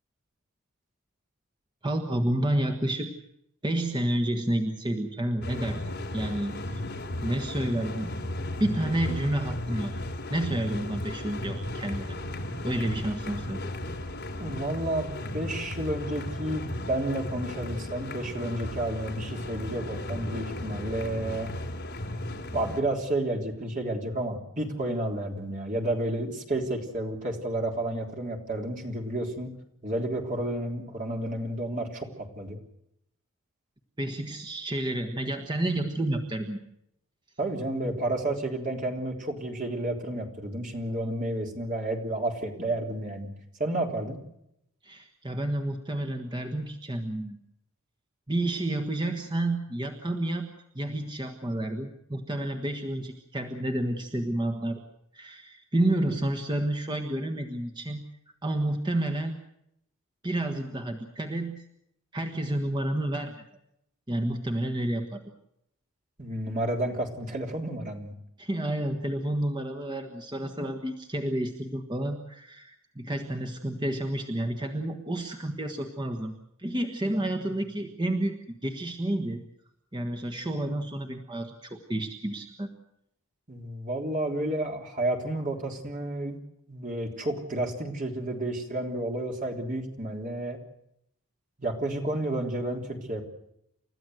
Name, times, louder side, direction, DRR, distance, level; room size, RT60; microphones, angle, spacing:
voice 1, 1.8-3.1 3.6-6.8 7.2-8.1 8.6-9.9 10.3-12.1 12.6-13.6 34.0-36.6 44.8-47.4 48.3-54.8 55.1-58.0 58.4-59.3 60.2-61.6 62.1-63.3 64.1-65.2 68.4-76.3 76.6-78.3 78.6-79.4 79.9-82.7, right 1 dB, 20° right, 5 dB, 1.3 m, -30 dB
sound 1, 5.4-22.8, left 1 dB, 50° left, 2.9 m, -35 dB
voice 2, 14.4-21.5 22.5-29.5 29.8-32.6 37.4-43.3 43.6-44.2 66.2-68.1 77.0-77.5 83.5-86.4 86.7-90.6 91.6-93.2, right 1 dB, 35° right, 1 dB, 3.5 m, -31 dB
30.0 x 14.0 x 7.9 m, 0.78 s
head